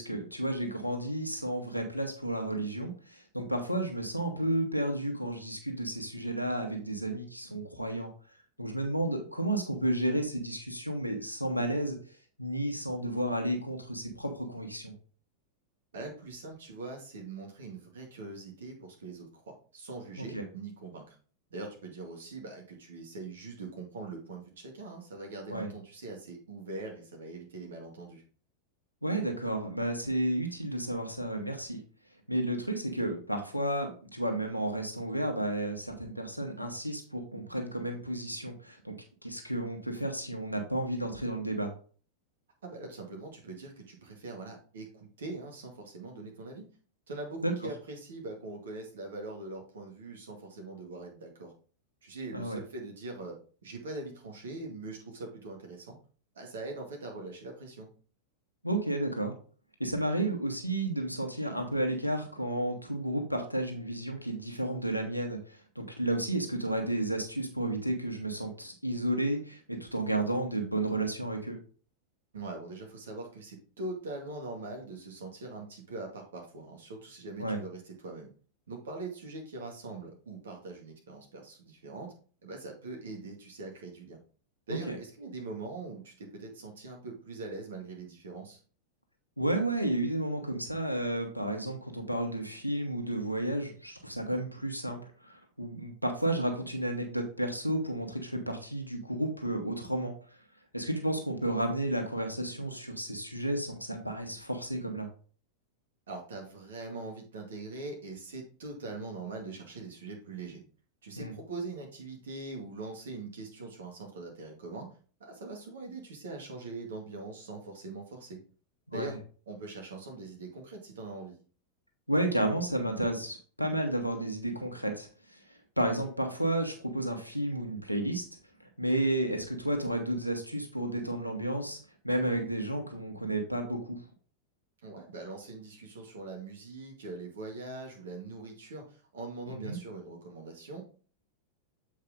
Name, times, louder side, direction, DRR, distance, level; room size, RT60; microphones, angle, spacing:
voice 1, 0.0-8.1 8.6-12.0 12.4-14.9 20.2-20.4 25.5-25.7 29.0-31.8 32.3-38.9 39.2-41.7 47.4-47.5 52.3-52.6 58.6-59.3 59.8-71.6 77.4-77.6 84.7-85.0 89.4-100.1 100.7-105.1 111.2-111.3 118.9-119.2 122.1-128.2 128.8-131.8 132.0-134.0 139.5-139.8, right 1 dB, 90° left, 4 dB, 1.2 m, -32 dB
voice 2, 15.9-21.2 21.5-28.2 42.6-46.7 47.1-51.5 52.0-53.4 53.6-56.0 56.4-57.9 72.3-78.3 78.7-82.1 82.4-84.2 84.7-88.6 106.1-110.6 111.0-114.9 115.2-118.4 118.9-119.2 119.5-121.3 134.8-140.8, right 3 dB, 65° right, 1 dB, 2.1 m, -42 dB
7.5 x 4.8 x 3.7 m, 0.41 s
figure-of-eight pair, 90°, 0 cm